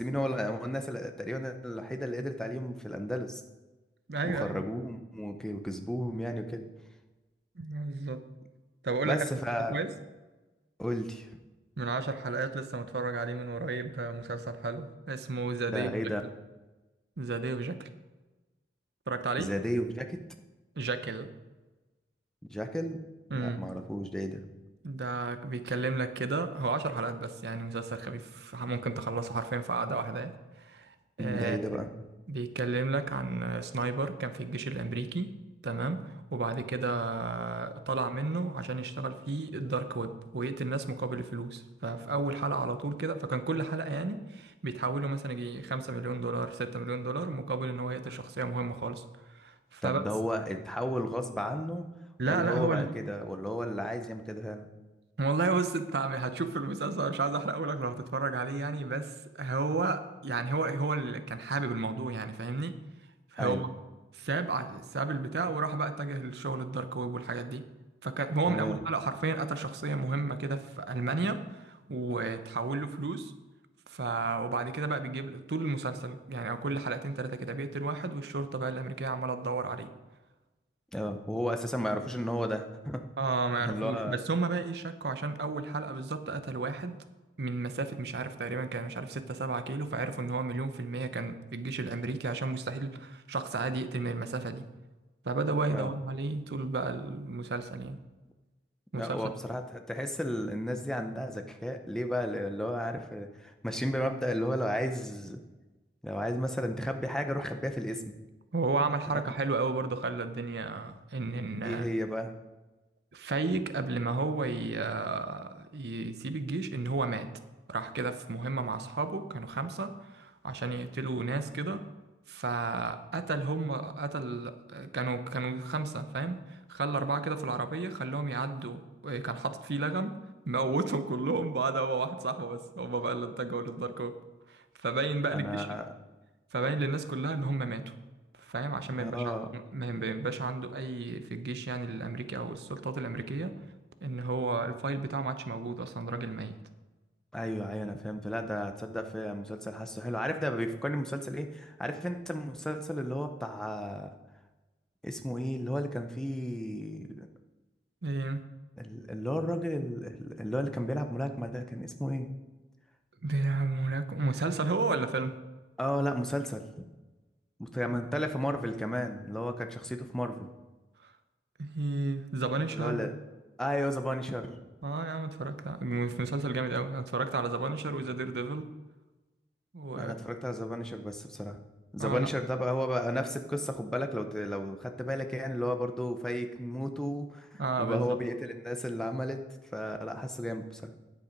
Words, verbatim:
مين هو هو الناس اللي تقريبا الوحيدة اللي قدرت عليهم في الأندلس، ايوه ايوه وخرجوهم وك- وكسبوهم يعني وكده. بالظبط. طب اقول لك بس انا مسلسل فقول كويس لي. من عشر حلقات لسه متفرج عليه من قريب، مسلسل حلو اسمه ذا داي ده اوف ايه جاكل. ده؟ ذا داي اوف جاكل، اتفرجت عليه؟ زاديه وجاكيت؟ جاكل. جاكل؟ لا امم معرفوش، ده ايه ده؟ ده بيتكلم لك كده، هو عشر حلقات بس يعني، مسلسل خفيف ممكن تخلصه حرفيا في قعدة واحدة يعني. مم، ده ايه آه، ده بقى؟ بيتكلم لك عن سنايبر كان في الجيش الأمريكي، تمام، وبعد كده طلع منه عشان يشتغل في الدارك ويب ويقتل الناس مقابل الفلوس. ففي أول حلقة على طول كده، فكان كل حلقة يعني بيتحولوا مثلا يجي خمسة مليون دولار ستة مليون دولار مقابل إن هو يقتل شخصية مهمة خالص. طب ده فبس. هو اتحول غصب عنه، لا ولا لا هو هو بقى ال... كده، ولا هو اللي عايز يعمل كده فعلا؟ والله بص انت عم- هتشوف في المسلسل، مش عايز احرق لك لو هتتفرج عليه يعني، بس هو يعني هو هو اللي كان حابب الموضوع يعني، فاهمني؟ فهو ايوه. ساب ع- ساب البتاع وراح بقى اتجه للشغل الدارك ويب والحاجات دي. فكان هو من اول حلقة امم. حرفيا قتل شخصية مهمة كده في ألمانيا وتحول له فلوس. ف وبعد كده بقى بيجيب طول المسلسل يعني، او كل حلقتين ثلاثة كده بيقتل واحد، والشرطة بقى الأمريكية عمالة تدور عليه. اه، وهو اساسا ما يعرفوش ان هو ده. اه ما اللي يعرفوش، هو. بس هما بقى ايه شكوا عشان اول حلقة بالظبط قتل واحد من مسافة مش عارف تقريبا كان مش عارف ستة سبعة كيلو، فعرفوا ان هو مليون في المية كان في الجيش الامريكي عشان مستحيل شخص عادي يقتل من المسافة دي. فبدأوا بقى يدوروا اه. عليه طول بقى المسلسل يعني. لا، هو مسلسل. بصراحة تحس ال- الناس دي عندها ذكاء ليه بقى، اللي هو عارف، ماشيين بمبدأ اللي هو لو عايز لو عايز مثلا تخبي حاجة روح خبيها في الاسم. وهو عمل حركة حلوة قوي برضه، خلى الدنيا ان ايه ان هي بقى؟ فايق قبل ما هو ي... يسيب الجيش ان هو مات. راح كده في مهمة مع اصحابه كانوا خمسة عشان يقتلوا ناس كده. فقتل هم قتل كانوا كانوا خمسة فاهم. خلى أربعة كده في العربية خلاهم يعدوا، كان حاطط فيه لجم موتهم كلهم بعد هو واحد صاحبه بس، هم بقى اللي اتجهوا للدارك ويب. فباين بقى للجيش، انا. فباين للناس كلها ان هم ماتوا، فاهم؟ عشان ما يبقاش عنده اه. ما يبقاش عنده اي في الجيش يعني الامريكي او السلطات الامريكيه ان هو الفايل بتاعه ما عادش موجود اصلا، راجل ميت. ايوه ايوه، انا فهمت. لا ده تصدق في مسلسل حاسه حلو، عارف ده بيفكرني بمسلسل ايه؟ عارف انت المسلسل اللي هو بتاع، اسمه ايه اللي هو اللي كان فيه، ايه اللي هو الراجل ال- اللي هو اللي كان بيلعب ملاكمة ده، كان اسمه ايه؟ بيلعبوا هناك مسلسل هو ولا فيلم؟ اه لا، مسلسل. كان طلع في مارفل كمان، اللي هو كانت شخصيته في مارفل. ايه ذا اللي هو بانشر. اللي... ايوه، ذا بانشر. اه يا عم اتفرجت على في مسلسل جامد قوي، انا اتفرجت على ذا بانشر وذا دير ديفل و انا اتفرجت على ذا بانشر بس بصراحة. ذا اه بانشر لا. ده بقى هو بقى نفس القصة، خد بالك لو ت... لو خدت بالك يعني، اللي هو برضه فايك موته، اه وبقى هو بالظبط. بيقتل الناس اللي عملت، فلا حاسه جامد بصراحة.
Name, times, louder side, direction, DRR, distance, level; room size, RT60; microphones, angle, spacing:
voice 1, 0.0-3.4 4.2-6.7 9.0-9.8 10.8-11.3 15.7-16.2 19.4-20.2 22.4-23.0 23.3-24.4 31.2-31.9 49.8-51.9 52.3-54.7 63.4-63.6 68.5-68.8 80.9-83.0 83.6-84.2 95.7-95.9 98.9-105.4 106.0-108.2 109.0-109.1 111.6-112.3 135.3-135.9 139.0-139.5 147.3-154.1 155.0-157.3 158.8-162.3 165.8-166.7 167.6-170.5 172.7-173.1 173.6-174.6 179.9-181.6 181.9-187.5 187.8-189.4 189.7-190.9, equal, 5° left, 5 dB, 0.7 m, -33 dB
voice 2, 4.1-4.6 7.6-8.3 8.8-9.3 9.7-9.9 11.8-16.0 17.2-17.9 19.1-19.5 20.8-21.3 23.3-23.7 24.8-31.6 32.3-35.3 35.6-49.0 49.4-50.0 52.2-52.9 55.2-62.8 63.3-63.7 64.1-67.6 68.0-73.3 73.9-79.9 83.2-87.0 87.4-94.7 95.2-98.0 98.9-99.3 108.5-111.9 113.1-117.3 117.7-121.9 122.3-130.2 130.5-134.1 134.5-135.8 136.5-137.9 138.4-143.5 144.0-146.6 158.0-158.4 163.2-165.3 171.0-171.1 171.6-173.1 174.8-178.7 179.7-180.1 182.0-182.3 187.6-188.2, right 3 dB, 65° right, 11 dB, 0.7 m, -32 dB
9.8 x 8.2 x 5.2 m, 1.1 s
head